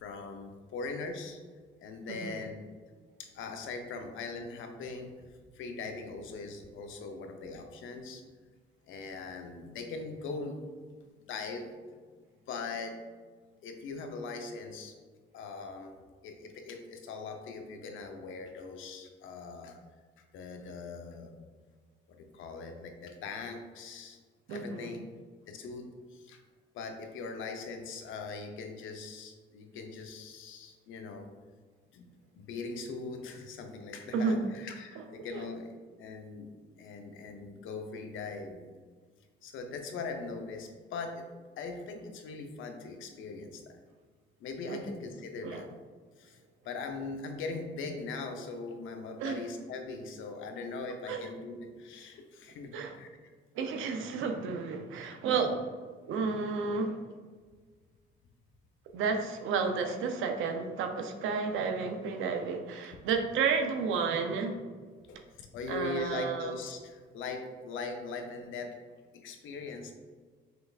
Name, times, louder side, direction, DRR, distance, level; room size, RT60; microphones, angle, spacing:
voice 1, 0.0-1.4 1.8-2.6 3.2-8.2 8.9-10.6 11.3-11.7 12.5-13.0 13.6-14.9 15.3-19.8 20.3-21.3 22.1-24.2 24.5-25.0 25.5-25.9 26.1-26.4 26.7-31.3 31.9-32.1 32.3-36.5 36.8-38.6 39.4-41.3 41.6-43.8 44.4-45.7 46.2-46.4 46.6-53.1 65.1-68.7 69.1-69.9, left 4 dB, 80° left, 4 dB, 0.7 m, -41 dB
voice 2, 2.1-2.4 24.5-24.9 34.1-34.4 35.0-35.1 35.3-35.4 44.7-44.8 45.4-45.6 49.2-49.4 51.1-51.2 52.7-53.0 53.5-55.6 56.1-57.0 58.9-64.6 65.7-66.5, right 5 dB, 85° right, 5 dB, 0.6 m, -31 dB
5.9 x 3.3 x 2.4 m, 1.5 s
cardioid pair, 90°, 20 cm